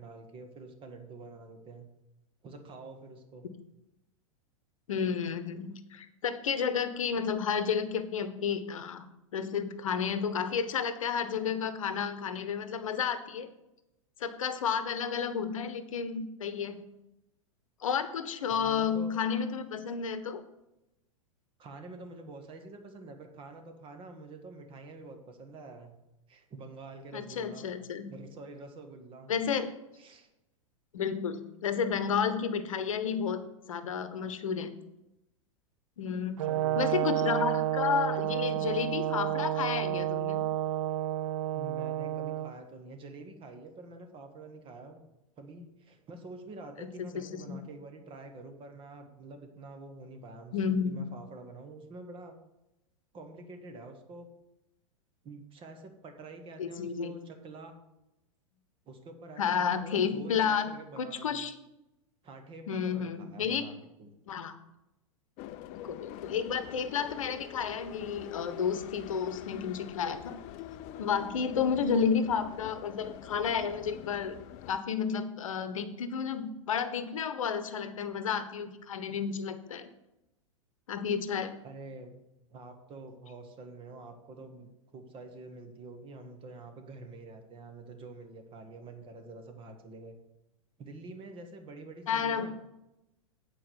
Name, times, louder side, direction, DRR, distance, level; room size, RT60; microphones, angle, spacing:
voice 1, 0.0-1.9 2.4-3.5 18.5-19.1 21.6-26.0 26.3-27.7 28.1-29.3 29.9-30.3 36.5-36.8 41.5-45.0 45.4-52.3 53.1-54.3 55.2-57.8 58.8-61.3 62.2-64.1 81.6-82.2 82.5-90.1 90.8-92.5, right 3 dB, 30° right, 6 dB, 1.5 m, -47 dB
voice 2, 4.9-9.0 9.3-13.5 14.2-16.8 17.8-20.4 27.1-28.1 29.3-29.7 30.9-33.4 33.7-34.7 36.0-36.4 36.7-40.4 47.0-47.1 47.5-47.6 50.5-51.0 56.6-57.1 59.4-61.5 62.7-63.6 64.3-64.6 65.8-70.4 71.0-74.4 74.7-79.9 80.9-81.5 92.1-92.5, left 6 dB, 75° left, 11 dB, 0.9 m, -31 dB
Brass instrument, 36.4-42.5, right 13 dB, 70° right, 0.4 m, -30 dB
sound 1, 65.4-74.8, left 13 dB, 40° left, 0.5 m, -45 dB
8.6 x 4.9 x 7.0 m, 0.92 s
hypercardioid pair, 100°, 17 cm